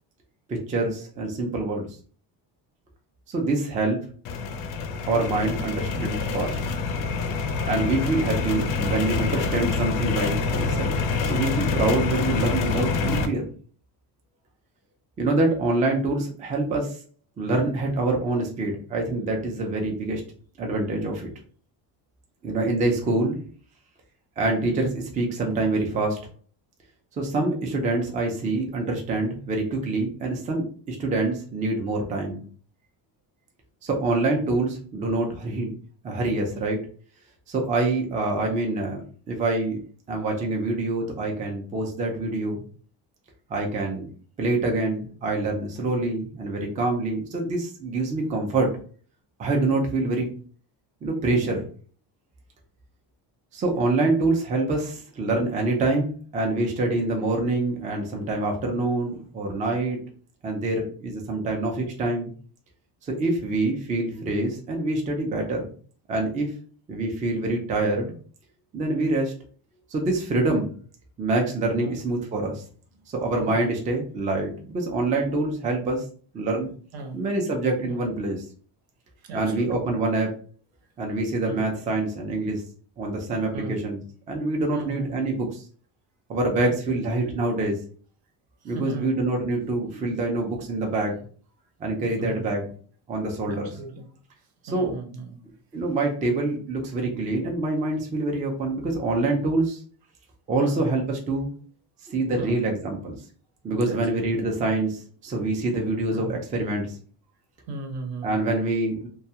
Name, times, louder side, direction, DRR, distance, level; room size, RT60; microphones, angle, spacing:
voice 1, 0.5-1.9 3.3-4.1 5.1-6.6 7.7-10.9 11.2-13.4 15.2-17.0 17.4-20.2 20.6-21.3 22.4-23.4 24.4-26.2 27.2-32.4 33.8-35.7 36.0-36.8 37.5-39.8 40.1-42.6 43.5-44.1 44.4-48.8 49.4-50.3 51.0-51.7 53.5-60.0 60.4-62.3 63.0-65.7 66.1-66.5 66.9-68.1 68.7-69.3 69.9-70.7 71.2-72.6 73.1-76.1 76.3-76.7 77.1-78.4 79.3-80.3 81.0-82.6 83.0-84.0 84.3-85.5 86.3-87.8 88.6-91.2 91.8-92.6 93.1-93.6 94.7-94.9 95.7-99.8 100.5-101.5 102.0-103.2 103.6-107.0 108.2-109.1, right 2 dB, 20° right, 1 dB, 0.4 m, -25 dB
sound 1, 4.3-13.3, left 4 dB, 55° left, 0.5 m, -26 dB
voice 2, 79.2-79.7 81.4-81.7 83.5-83.8 84.7-85.3 86.6-87.2 88.6-89.1 92.0-92.5 93.5-94.1 94.7-95.4 100.6-100.8 102.3-102.6 103.9-104.0 106.1-106.3 107.7-108.5, right 3 dB, 65° right, 4 dB, 0.8 m, -37 dB
2.2 x 2.2 x 2.7 m, 0.43 s
cardioid pair, 140°, 40 cm